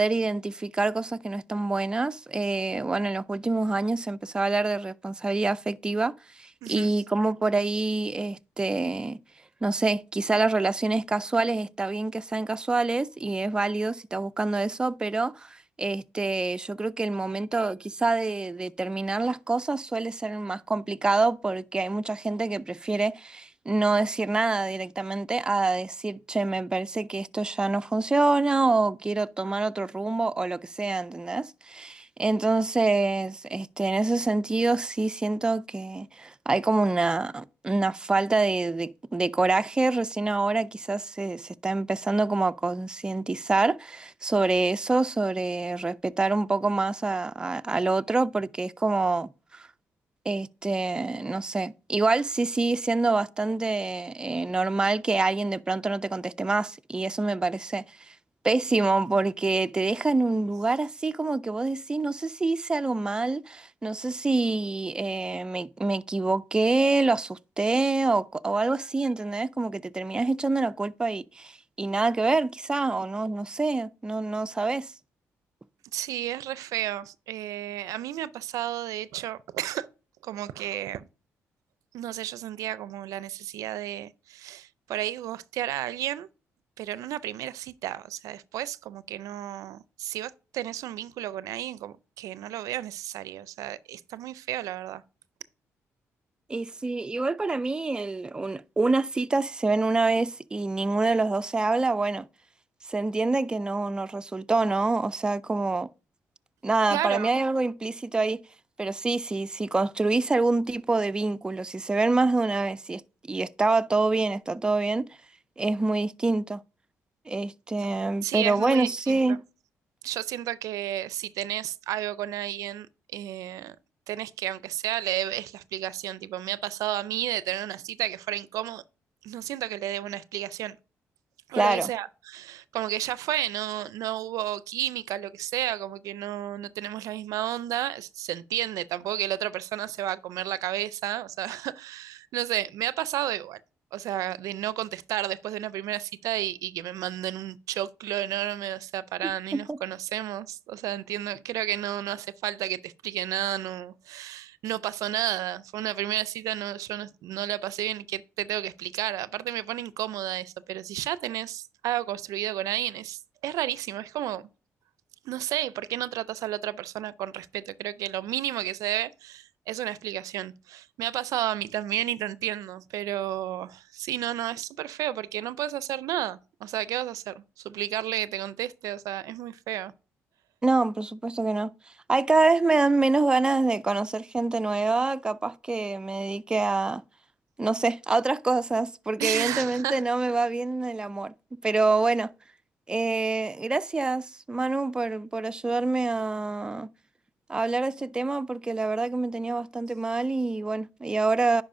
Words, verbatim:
identificar cosas que no están buenas. Eh, bueno, en los últimos años se empezó a hablar de responsabilidad afectiva Ujú. y cómo por ahí, este, no sé, quizá las relaciones casuales está bien que sean casuales y es válido si estás buscando eso, pero este, yo creo que el momento quizá de, de terminar las cosas suele ser más complicado porque hay mucha gente que prefiere no decir nada directamente a decir, che, me parece que esto ya no funciona o quiero tomar otro rumbo o lo que sea, ¿entendés? Entonces, este, en ese sentido sí siento que hay como una, una falta de, de- de coraje. Recién ahora quizás se, se está empezando como a concientizar sobre eso, sobre respetar un poco más a- a- al otro, porque es como este, no sé. Igual sí sigue siendo bastante eh, normal que alguien de pronto no te conteste más. Y eso me parece pésimo porque te deja en un lugar así como que vos decís, no sé si hice algo mal, no sé si eh, me, me equivoqué, lo asusté o, co- o algo así, ¿entendés? Como que te terminás echando la culpa y, y nada que ver, quizá, o no, no sé, no, no sabés. Sí, es re feo. Eh, a mí me ha pasado, de hecho, como que, no sé, yo sentía como la necesidad de por ahí ghostear a alguien, pero en una primera cita. O sea, después como que no... Si vos tenés un vínculo con alguien, como que no lo veo necesario. O sea, está muy feo, la verdad. Y sí, igual para mí el, un- una cita, si se ven una vez y ninguno de los dos se habla, bueno, se entiende que no, no resultó, ¿no? O sea, como, nada, para mí Claro. hay algo implícito ahí, pero sí, sí, si construís algún tipo de vínculo, si se ven más de una vez y, es- y estaba todo bien, está todo bien, es muy distinto. Este, Sí, es pero muy bueno, distinto. sí. Yo siento que si tenés algo con alguien, eh, tenés que, aunque sea, le debes la explicación. Tipo, me ha pasado a mí de tener una cita que fuera incómodo. No siento que le deba una explicación. O lo que Claro. sea. Como que ya fue, no, no hubo química, lo que sea, como que no, no tenemos la misma onda. Se entiende, tampoco que la otra persona se va a comer la cabeza. O sea, no sé, me ha pasado igual. O sea, de no contestar después de una primera cita y, y que me manden un choclo enorme, o sea, pará, ni nos conocemos. O sea, entiendo, creo que no, no hace falta que te explique nada, no, no pasó nada. Fue una primera cita, no, yo no, no la pasé bien, ¿qué te tengo que explicar? Aparte me pone incómoda eso, pero si ya tenés algo construido con alguien, es, es rarísimo, es como, no sé, ¿por qué no tratas a la otra persona con respeto? Creo que lo mínimo que se debe es una explicación. Me ha pasado a mí también y te entiendo, pero sí, no, no, es súper feo porque no puedes hacer nada. O sea, ¿qué vas a hacer? ¿Suplicarle que te conteste? O sea, es muy feo. No, por supuesto que no. Ay, cada vez me dan menos ganas de conocer gente nueva, capaz que me dedique a, no sé, a otras cosas, porque evidentemente no me va bien el amor. Pero bueno, eh, gracias Manu por, por ayudarme a, a hablar de este tema, porque la verdad que me tenía bastante mal y bueno, y ahora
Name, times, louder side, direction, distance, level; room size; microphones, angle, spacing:
voice 1, 0.0-9.2 9.6-49.7 50.3-58.1 58.4-71.5 71.8-74.9 96.5-102.3 102.9-105.9 106.6-108.4 108.8-113.0 113.3-115.1 115.6-116.6 117.3-119.4 131.6-131.9 149.5-149.8 180.6-181.7 182.1-187.0 187.6-191.3 191.6-192.3 192.9-196.9 197.5-201.6, right 3 dB, 15° right, 0.3 m, -26 dB
voice 2, 6.6-6.9 75.9-79.9 80.2-81.0 81.9-86.3 86.8-95.0 106.9-107.3 118.2-119.4 120.0-122.9 123.1-123.8 124.1-128.8 129.2-130.8 131.5-143.6 143.9-164.4 165.3-179.9 189.2-190.0, right 13 dB, 85° right, 0.4 m, -32 dB
10.5 x 4.8 x 2.5 m
cardioid pair, 90°, 6 cm